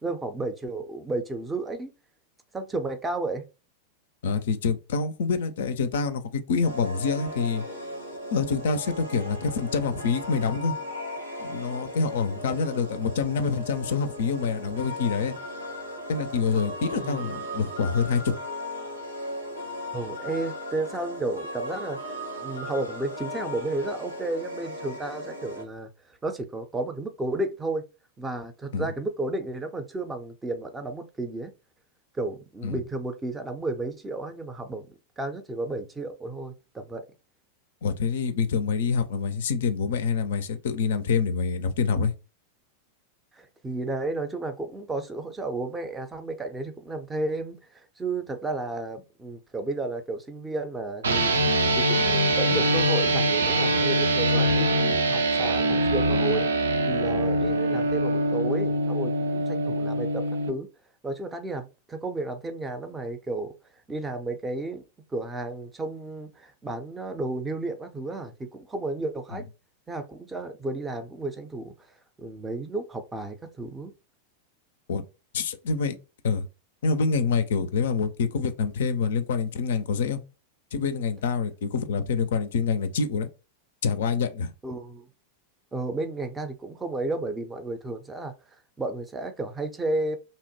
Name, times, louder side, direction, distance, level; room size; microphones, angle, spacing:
voice 1, 0.0-1.9 2.5-3.4 17.0-17.3 19.9-25.9 26.2-27.9 28.2-31.5 32.1-34.9 35.2-37.1 43.4-56.5 56.9-60.7 61.0-63.5 63.9-64.8 65.1-69.4 69.9-71.7 72.2-73.9 84.6-85.1 85.7-88.3 88.8-90.2, right 2 dB, 15° right, 0.4 m, -32 dB
voice 2, 4.2-7.6 8.3-10.7 11.4-15.3 16.1-18.4 28.7-28.9 32.6-32.8 37.8-42.1 69.3-69.4 74.9-75.0 75.3-76.0 76.2-76.5 76.8-80.2 80.7-83.3 83.8-84.5, left 5 dB, 60° left, 0.3 m, -26 dB
sound 1, 6.6-25.6, left 1 dB, 85° right, 0.9 m, -37 dB
sound 2, 51.0-60.5, right 1 dB, 70° right, 0.4 m, -23 dB
2.8 x 2.1 x 2.7 m
figure-of-eight pair, 90°, 0 cm